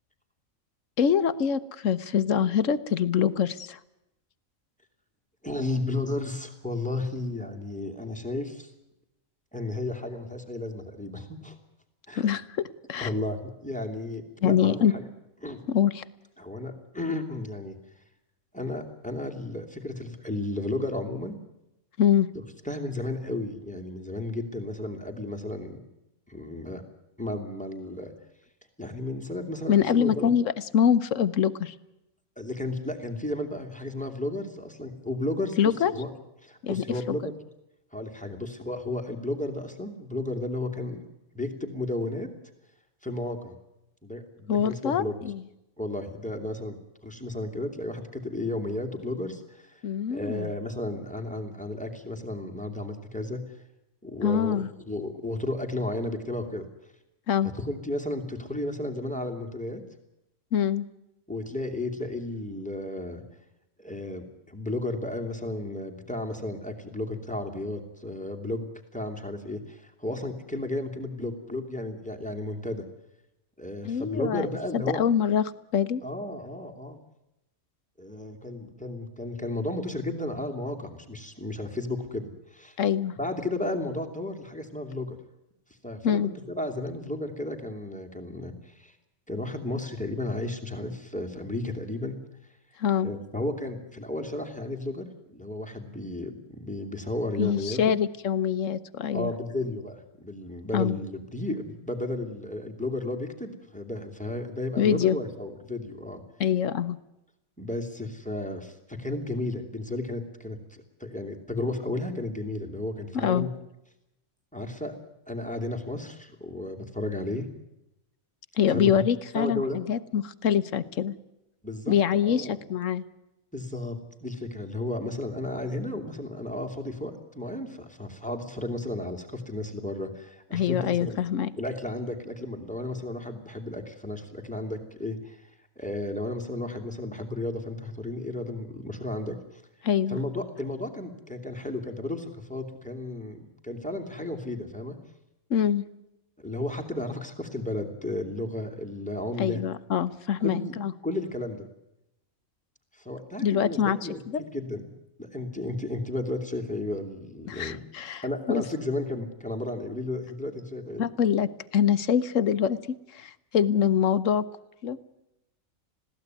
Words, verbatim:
إيه رأيك في ظاهرة البلوجرز؟ البلوجرز والله يعني انا شايف ان هي حاجه ملهاش اي لازمه تقريبا. والله يعني لا يعني اقول لك أنت حاجه. قول. هو انا يعني انا انا ال- فكره الف- الفلوجر عموما مم. شفتها من زمان قوي، يعني من زمان جدا، مثلا من قبل مثلا ما ما, ما ال- يعني من سنه مثلا من قبل ما كان ألفين واربعة. يبقى اسمهم ف- بلوجر. اللي كان لا كان في زمان بقى حاجه اسمها فلوجرز اصلا وبلوجرز. بصي فلوجر هو يعني إيه بصي هو فلوجر؟ بلوجر. هقول لك حاجه. بصي هو هو البلوجر ده اصلا، البلوجر ده اللي هو كان بيكتب مدونات في المواقع. ده ده كان اسمه والله. بلوجر. والله ده ده مثلا تخش مثلا كده تلاقي واحد كاتب ايه يوميات وبلوجرز. مم. آه مثلا عن عن عن الاكل، مثلا النهارده عملت كذا و- آه. و- وطرق اكل معينه بيكتبها وكده. آه. فكنت مثلا تدخلي مثلا زمان على المنتديات مم. وتلاقي ايه، تلاقي ال آه، بلوجر بقى مثلا بتاع مثلا اكل، بلوجر بتاع عربيات، آه، بلوج بتاع مش عارف ايه. هو اصلا الكلمه جايه من كلمه بلوج. بلوج يعني يعني منتدى. آه، فبلوجر أيوة، بقى اللي تصدق هو أول مرة أخد بالي. اه اه اه آه، كان كان كان كان الموضوع منتشر جدا على المواقع، مش مش مش على الفيسبوك وكده. أيوة. بعد كده بقى الموضوع اتطور لحاجه اسمها فلوجر. ف- فانا مم. كنت متابع زمان فلوجر كده. كان كان كان واحد مصري تقريبا عايش مش عارف في امريكا تقريبا. آه. فهو كان في الاول شرح يعني فلوجر اللي هو واحد بي بي بيصور يومياته. بيشارك يومياته، اه أيوة. بالفيديو بقى، بال- آه. بدل دي ب- بدل ال- البلوجر اللي هو بيكتب، فده فده يبقى فلوجر فيديو. وهيصور فيديو. اه أيوة. آه. بس ف... فكانت جميله بالنسبه لي. كانت كانت ت- يعني التجربه في اولها كانت جميله، اللي هو كان فعلا آه. عارفه انا قاعد هنا في مصر وبتفرج عليه. أيوة، فاهم الج- بيوريك فاهم فعلا الجو ده. حاجات مختلفة كده. بالظبط بيعيشك اه. معاه. بالظبط دي الفكره، اللي هو مثلا انا قاعد هنا ومثلا انا اه فاضي في وقت معين، ف- ف- فهقعد اتفرج مثلا على ثقافه الناس اللي بره. اشوف انت أيوة أيوة، مثلا فاهمك. الاكل عندك، الاكل لو انا مثلا واحد بحب الاكل فانا اشوف الاكل عندك ايه. آه لو انا مثلا واحد مثلا بحب الرياضه فانت هتوريني ايه الرياضه المشهوره عندك. أيوة. فالموضوع الموضوع كان كان كان حلو، كان تبادل ثقافات، وكان كان فعلا في حاجه مفيده، فاهمه. مم. اللي هو حتى بيعرفك ثقافه البلد، اللغه، العمله، أيوة، اه فاهمك. كل اه. كل الكلام ده. فوقتها كان دلوقتي ما بالنسبه عادش لي كده. مفيد جدا. لا انت انت انت بقى دلوقتي شايفه ايه بقى ال- يعني انا انا قلت بص، لك زمان كان كان عباره عن ايه، قولي لي دلوقتي دلوقتي انت شايفه ايه. هقول لك انا شايفة دلوقتي ان الموضوع كله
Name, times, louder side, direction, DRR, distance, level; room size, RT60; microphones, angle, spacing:
voice 1, 1.0-3.8 12.1-13.1 14.4-14.9 15.7-16.0 22.0-22.3 29.7-31.7 35.6-35.9 36.6-37.2 44.5-45.4 49.8-50.5 54.2-54.7 57.3-57.5 60.5-60.9 73.8-74.5 74.7-76.0 82.8-83.1 86.0-86.3 92.8-93.1 97.4-99.3 100.7-101.0 104.8-105.2 106.4-107.0 113.1-113.5 118.6-121.1 121.9-123.1 130.5-131.5 139.8-140.2 145.5-145.8 149.4-150.9 153.4-154.0 154.3-154.4 157.5-158.6 161.0-162.8 163.1-164.5 164.8-165.0, left 8 dB, 70° left, 15 dB, 1.3 m, -24 dB
voice 2, 5.4-8.7 9.5-11.5 12.1-12.2 13.0-15.1 15.4-15.6 16.4-17.8 18.5-21.4 22.6-25.8 26.3-26.8 27.2-28.1 28.8-30.3 32.4-36.1 36.4-37.4 37.9-41.0 41.3-42.3 43.0-43.5 44.0-45.1 45.8-46.8 47.0-49.8 50.1-53.4 54.0-56.7 57.5-59.8 61.3-63.2 63.8-68.7 68.9-72.9 73.6-75.0 76.0-77.0 78.0-82.8 83.2-85.2 85.8-88.9 89.3-92.2 93.0-97.9 99.1-106.2 107.6-113.5 114.5-114.9 115.3-117.5 118.7-119.0 119.3-119.8 121.6-122.0 122.2-122.6 123.5-131.2 131.6-135.5 135.8-139.6 140.1-145.0 146.4-149.6 150.4-150.7 151.0-151.7 152.9-154.8 155.2-157.8 158.2-161.1, left 1 dB, 5° left, 5 dB, 2.7 m, -33 dB
21.5 x 16.5 x 9.4 m, 0.89 s
omnidirectional pair, 1.4 m